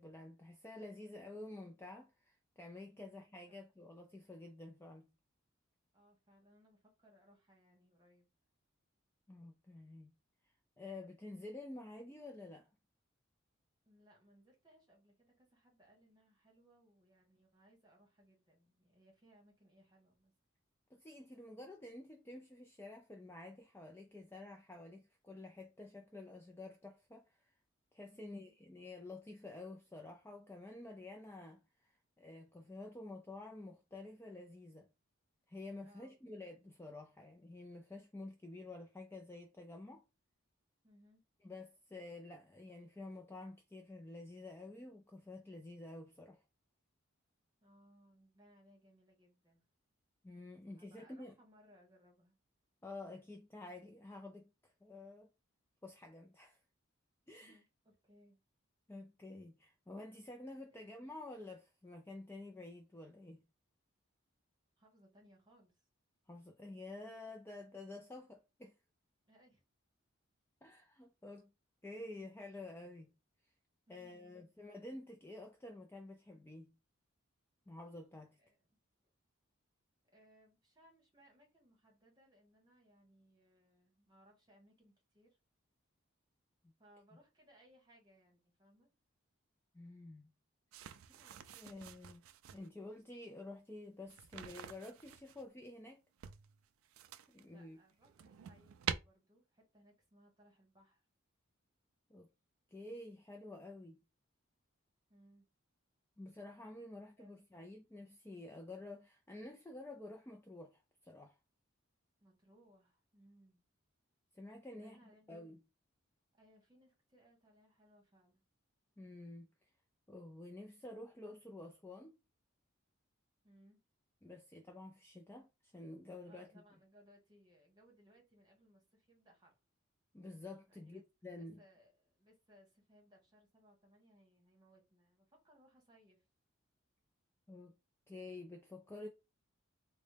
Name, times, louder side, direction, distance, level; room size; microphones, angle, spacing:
voice 1, 0.0-5.1 9.3-10.1 10.4-12.7 20.9-27.5 27.9-34.9 35.5-40.0 41.4-46.4 50.2-51.3 52.8-55.3 55.8-56.6 57.3-57.6 58.9-63.4 66.3-68.8 70.6-71.5 71.8-73.1 73.9-76.8 77.7-78.4 86.6-86.7 89.7-90.3 91.1-92.2 92.5-96.0 97.3-97.8 102.1-102.3 102.7-104.0 106.2-111.4 114.3-115.0 115.3-115.6 119.0-119.7 120.1-122.2 124.2-126.5 130.1-131.6 137.5-137.8 138.1-139.1, left 2 dB, 10° left, 0.3 m, -50 dB
voice 2, 2.9-3.6 5.9-8.3 13.8-20.3 28.1-28.5 35.8-36.1 40.8-41.2 47.6-49.6 50.5-52.4 57.4-58.4 60.7-60.9 64.8-65.9 69.2-69.6 73.9-74.5 78.4-78.8 80.1-85.4 86.8-88.9 97.4-101.0 105.1-105.5 107.2-107.4 112.2-113.6 114.7-115.4 116.3-118.4 123.4-123.8 126.2-129.6 130.7-131.0 131.3-136.2, equal, 20° right, 1.1 m, -67 dB
sound 1, 90.7-92.7 94.1-95.4 96.2-97.5 97.9-99.0, right 8 dB, 80° right, 0.3 m, -46 dB
3.9 x 2.1 x 3.2 m
head